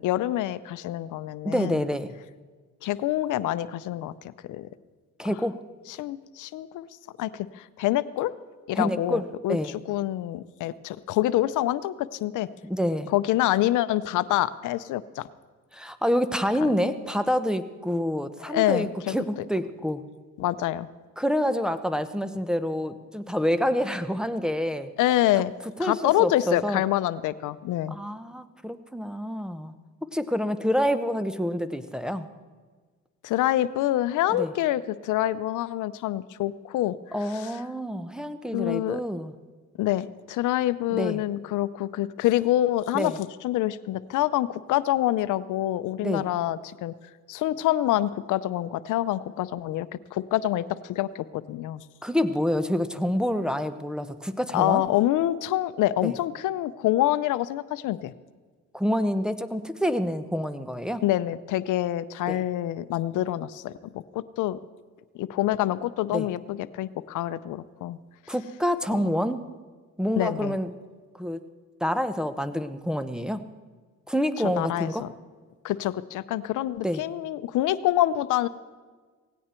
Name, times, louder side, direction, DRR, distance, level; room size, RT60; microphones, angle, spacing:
voice 1, 0.0-1.8 2.8-4.7 5.2-5.3 6.0-6.9 7.2-8.3 8.7-9.6 9.9-12.5 13.1-15.3 18.5-19.2 20.4-20.9 25.0-25.5 25.8-28.0 33.2-36.9 37.3-37.5 38.5-39.0 39.8-43.1 43.4-46.9 47.3-51.8 54.5-58.1 61.0-64.6 65.2-68.0 70.2-70.5 74.6-75.1 75.6-78.5, left 14 dB, 85° left, 15 dB, 0.6 m, -26 dB
voice 2, 1.4-2.1 5.2-5.6 8.7-9.8 12.6-13.1 15.7-20.0 21.2-24.9 25.8-26.8 27.9-29.7 30.1-32.3 34.3-34.5 37.1-39.3 40.9-41.2 42.9-43.2 46.0-46.3 52.0-54.8 56.0-56.1 58.7-61.0 62.3-62.4 66.1-66.3 68.3-69.4 70.0-70.7 71.2-71.5 71.8-73.4 74.1-75.1 76.8-77.0, equal, ahead, 11 dB, 0.9 m, -27 dB
17.5 x 16.5 x 4.4 m, 1.4 s
cardioid pair, 90°, 30 cm